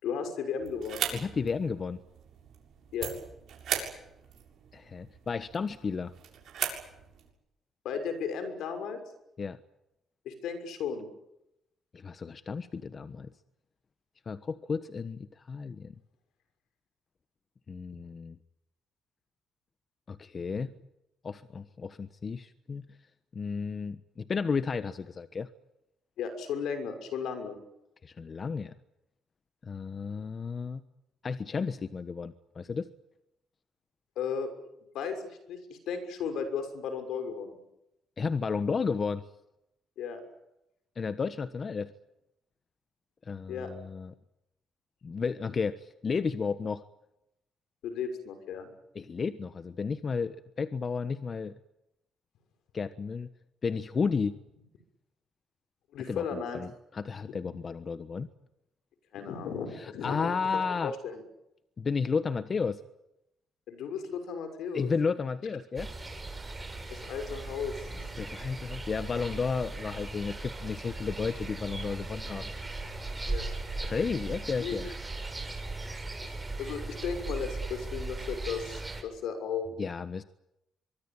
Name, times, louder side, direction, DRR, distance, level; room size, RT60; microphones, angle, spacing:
voice 1, 0.0-1.1 2.9-3.1 7.8-9.0 10.2-11.1 26.2-27.6 34.2-34.5 34.9-37.6 40.0-40.2 43.5-43.7 47.8-48.7 55.9-56.6 59.1-61.2 63.7-64.9 66.9-68.1 73.3-73.5 74.6-74.8 76.2-79.7, left 6 dB, 80° left, 7 dB, 6.3 m, -35 dB
sound 1, 0.6-7.3, right 8 dB, 70° right, 7.3 m, -39 dB
voice 2, 1.1-2.0 4.7-6.1 9.4-9.6 11.9-13.3 14.3-15.9 17.7-18.4 20.1-20.7 21.2-22.9 23.3-25.5 28.0-28.7 29.6-30.8 31.2-32.9 38.2-39.2 41.0-41.9 43.2-44.1 45.0-46.8 48.9-51.5 52.7-53.3 53.6-54.4 56.1-58.3 59.7-60.9 61.8-62.8 64.7-65.9 68.2-72.5 73.8-74.9 79.8-80.2, left 5 dB, 40° left, 12 dB, 1.2 m, -33 dB
sound 2, 65.8-79.0, right 2 dB, 20° right, 6.4 m, -38 dB
24.0 x 23.5 x 9.0 m, 0.86 s
cardioid pair, 90°, 0 cm